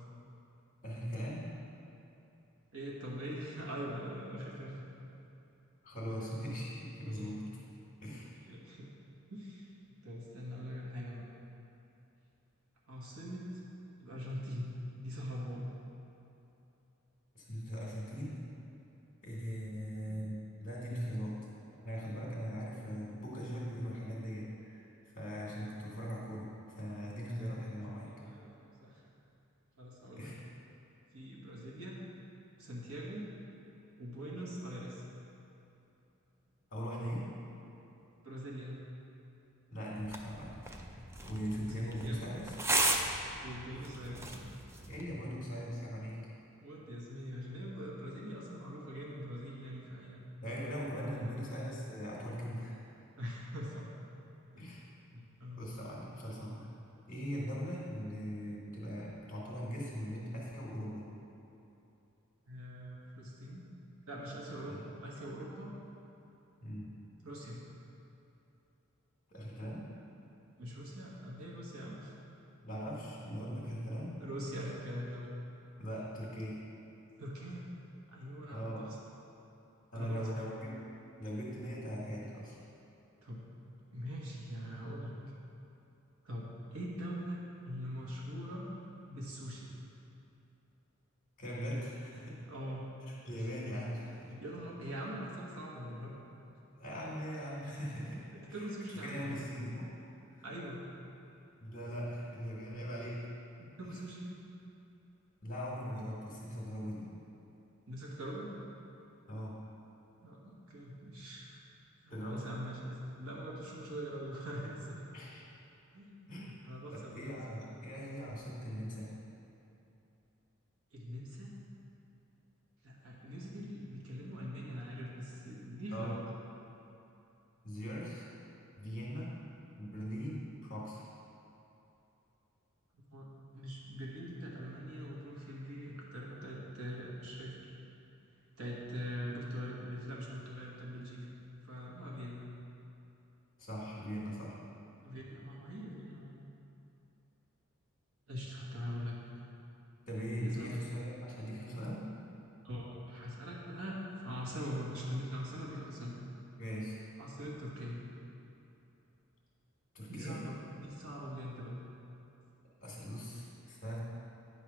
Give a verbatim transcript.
ايه. ايه طب ايه ايوه ايوه ايوه خلاص ماشي مظبوط. طب استنى اقول لك على حاجة بقى. عاصمة الأرجنتين دي صعبة أوي. عاصمة الأرجنتين. إيه لا دي اختيارات. أنا خلي بالك أنا عارف آه، بوكا جونيور والحاجات ديت، فعشان كنت بتفرج على الكورة فدي اختيارات عشان أبقى معاك. ايوه ايوه صح. خلاص هقول لك. في برازيليا، سانتياغو، وبوينوس ايرس. أول واحدة إيه؟ برازيليا. لا دي مش عارفة. وسانتياغو وبوينس سانتياغو آيرس. وبوينوس ايرس. إيه يا بوينس آيرس عيب عليك. ودي يا زميلي عشان هي ب- برازيليا اصلا معروفة جاية من البرازيل يعني فيعني. لا لا وكمان بوينس آيرس آه، أطول كلمة. صح. اه بص يا معلم سؤال صعب ده. إيه هي الدولة اللي بتبقى تعتبر جسر ما بين آسيا وأوروبا؟ آه، فلسطين. لا مش اسيا واوروبا، اسيا واوروبا. مم. روسيا. آخر كلام؟ مش روسيا، هي روسيا يا عم. لا معرفش أنا بقول لك آخر كلام. روسيا اخر كلام يلا. لا تركيا. تركيا. ايوه انا قلت اه. بس. انا لو خلاص لو جبت لو جبت ديت هجيلك اصلا. طب ماشي هقول لك. طب ايه الدولة اللي مشهورة بالسوشي؟ كده بجد. اه. اليابان يا عم. يا نهار يا عم انا بحسبها صعبة والله. يا عم ايه يا عم. انت تاكل سوشي يا فاكر عم؟ يعني الصين صح؟ ايوه. لا لا اليابان عيب عليك. تاكل سوشي؟ لا عمري ما جربت بس نفسي اجربه جدا. نفسك تجربه؟ اه. آه، اوكي مش. خلاص يا تجربه. عم ماشي بس لا ما جربتوش ومش راضي اجربه لسه. انا طب بخسر ايه خلاص. ع... ايه هي عاصمة النمسا؟ النمسا. لا النمسا دي اللي بيتكلموا الماني انا عارف بس دي اه. خيارات. زيورخ، فيينا، برلين، بروكسل. هو مش برلين دي بتاعت ألمانيا وبروكسل دي تقريبا بتاعت آه، مش فاكر. بتاعت آه، برتغال، لا مش برتغال بتاعت بلجيكا فلا فيينا. صح فيينا صح. فيينا ما ما هي فيينا عموما. قشطة طب هقول لك بقى. طب ايه دي بالنسبة. اخر سؤال عشان اديك اخر سؤال. اه هسألك بقى في عاصمة برضه عشان اديك العاصمة اديك عاصمة. ماشي. عاصمة تركيا. دي تركيا. صعبة دي صعبة بجد بقى. اصل بص استنى.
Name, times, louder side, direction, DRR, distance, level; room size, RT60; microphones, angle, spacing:
voice 1, 0.8-1.5 5.8-7.5 8.0-8.3 17.3-18.4 19.2-21.4 21.8-24.9 25.1-26.5 26.7-28.1 30.2-30.4 36.7-37.3 39.7-40.9 41.2-42.6 44.1-44.2 44.8-46.2 50.4-52.7 54.6-54.8 55.6-56.7 57.1-61.1 64.7-64.9 66.6-67.0 69.3-69.9 72.6-74.2 75.8-76.6 78.5-78.9 79.9-80.8 81.2-82.6 91.4-92.4 93.1-94.4 96.7-98.7 99.0-99.9 101.6-103.2 103.8-103.9 105.4-107.1 109.3-109.6 112.1-112.6 115.1-115.5 116.3-116.5 116.9-119.1 125.9-126.2 127.6-128.2 128.8-129.4 129.8-131.0 143.6-144.6 150.1-152.1 156.6-157.0 159.9-160.4 162.8-164.0, equal, 40° left, -6 dB, 1.3 m, -40 dB
voice 2, 2.7-4.8 6.1-6.2 7.0-7.3 8.5-8.9 9.3-9.7 10.0-11.2 12.9-13.6 14.0-15.6 28.0-29.0 29.8-30.4 31.1-32.0 32.6-33.3 34.0-35.0 38.2-38.8 41.6-42.4 43.4-44.5 46.6-50.2 51.2-51.3 53.2-53.9 55.1-55.7 62.5-63.6 64.1-65.7 67.2-67.6 70.6-72.1 74.2-75.3 77.2-77.7 78.1-78.9 79.9-80.2 83.2-83.5 83.9-85.2 86.2-87.4 87.6-89.7 92.5-92.9 94.3-96.1 98.3-99.4 100.4-100.9 103.6-104.3 107.9-108.5 110.2-111.6 112.0-115.0 115.9-117.4 120.9-121.5 122.8-126.2 133.1-133.3 133.5-137.8 138.6-141.3 141.6-142.5 145.0-146.4 148.3-149.4 150.4-150.7 152.6-156.2 157.2-158.0 160.1-161.7, equal, 80° right, -4 dB, 1.2 m, -43 dB
sound 1, 40.0-45.0, right 2 dB, 10° right, 0.4 m, -36 dB
9.6 x 3.2 x 6.0 m, 2.8 s
head